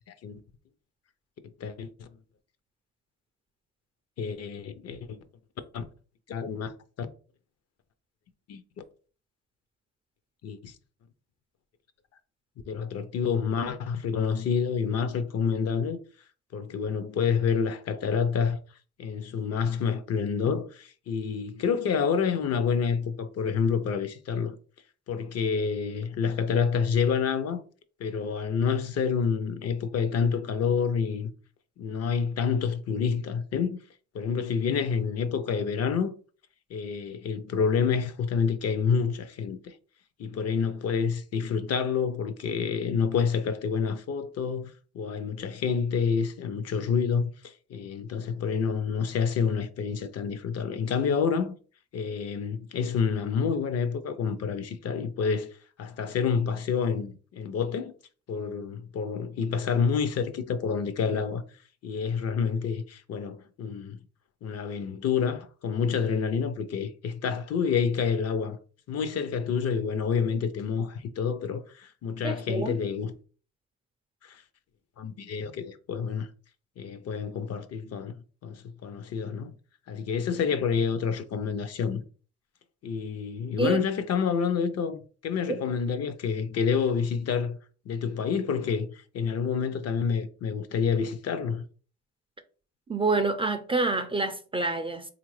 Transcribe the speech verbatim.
generación que también eh, aplicar más tarde de los atractivos más reconocidos y más recomendables, porque bueno, puedes ver las cataratas en su máximo esplendor y creo que ahora es una buena época, por ejemplo, para visitarlo, porque las cataratas llevan agua, pero al no ser una época de tanto calor y no hay tantos turistas, ¿sí? Por ejemplo, si vienes en época de verano, eh, el problema es justamente que hay mucha gente y por ahí no puedes disfrutarlo porque no puedes sacarte buenas fotos o hay mucha gente, hay mucho ruido, eh, entonces por ahí no, no se hace una experiencia tan disfrutable. En cambio ahora eh, es una muy buena época como para visitar y puedes hasta hacer un paseo en, en bote por, por- y pasar muy cerquita por donde cae el agua. Y es realmente, bueno, un- una aventura con mucha adrenalina porque estás tú y ahí cae el agua muy cerca tuyo y bueno, obviamente te mojas y todo, pero mucha Qué gente chulo. le gusta un video que después, bueno, eh, pueden compartir con, con sus conocidos, ¿no? Así que esa sería por ahí otra recomendación. Y, y bueno, Y ya que estamos hablando de esto, ¿qué me recomendarías que, que debo visitar de tu país? Porque en algún momento también me, me gustaría visitarlo. bueno, acá las playas.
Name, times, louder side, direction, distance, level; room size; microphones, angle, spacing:
voice 1, 1.6-2.1 4.2-5.2 5.7-5.9 6.3-7.1 8.5-8.6 10.4-10.7 12.7-16.0 16.5-18.6 19.0-24.6 25.1-27.6 28.0-31.3 31.8-33.8 34.1-36.1 36.7-39.7 40.2-51.5 51.9-55.5 55.8-57.9 58.3-61.4 61.8-64.0 64.4-68.6 68.9-73.1 74.2-74.4 75.0-76.3 76.8-79.5 79.9-82.0 82.8-87.6 87.9-91.6, left 6 dB, 55° left, 0.5 m, -28 dB
voice 2, 72.2-72.7 83.6-83.8 92.9-95.0, right 3 dB, 20° right, 0.3 m, -27 dB
3.5 x 2.5 x 3.1 m
cardioid pair, 90°, 30 cm